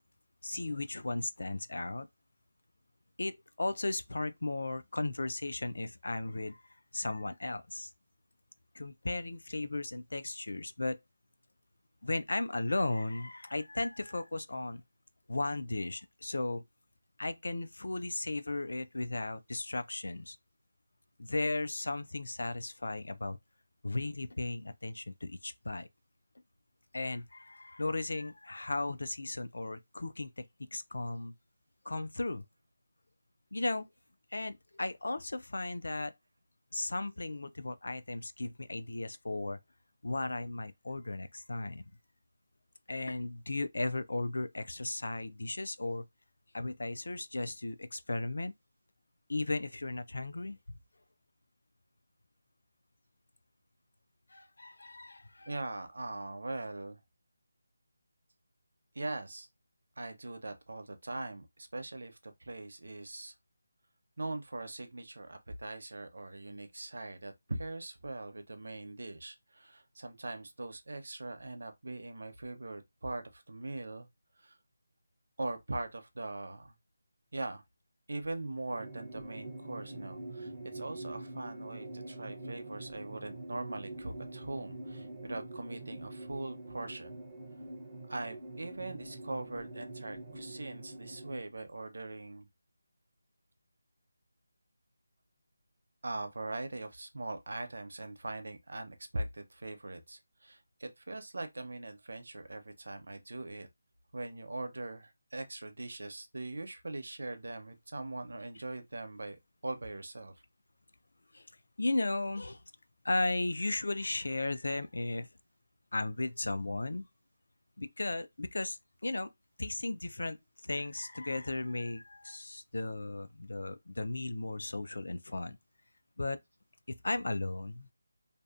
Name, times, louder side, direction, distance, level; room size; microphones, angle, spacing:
voice 1, 0.4-2.1 3.2-6.6 6.9-7.9 8.7-11.0 12.0-14.8 15.3-16.6 17.2-20.4 21.2-23.4 23.8-25.9 26.9-30.4 30.7-31.3 31.9-32.5 33.5-33.9 34.3-36.1 36.7-39.6 40.0-41.9 42.9-46.0 46.5-48.5 49.3-50.6 54.3-55.5 111.3-111.5 111.8-112.6 113.0-115.3 115.9-117.1 117.8-118.8 119.0-119.3 119.6-120.4 120.6-125.6 126.2-126.4 126.9-127.9, left 2 dB, 70° left, 0.3 m, -35 dB
voice 2, 55.5-57.0 58.9-59.5 60.0-63.3 64.2-74.1 74.4-74.6 75.4-76.8 77.3-77.6 78.1-87.2 88.1-92.5 96.0-103.7 104.1-110.4, right 2 dB, 60° right, 0.5 m, -41 dB
sound 1, 78.7-91.4, right 2 dB, 15° right, 0.4 m, -45 dB
2.6 x 2.0 x 2.4 m
figure-of-eight pair, 180°, 0 cm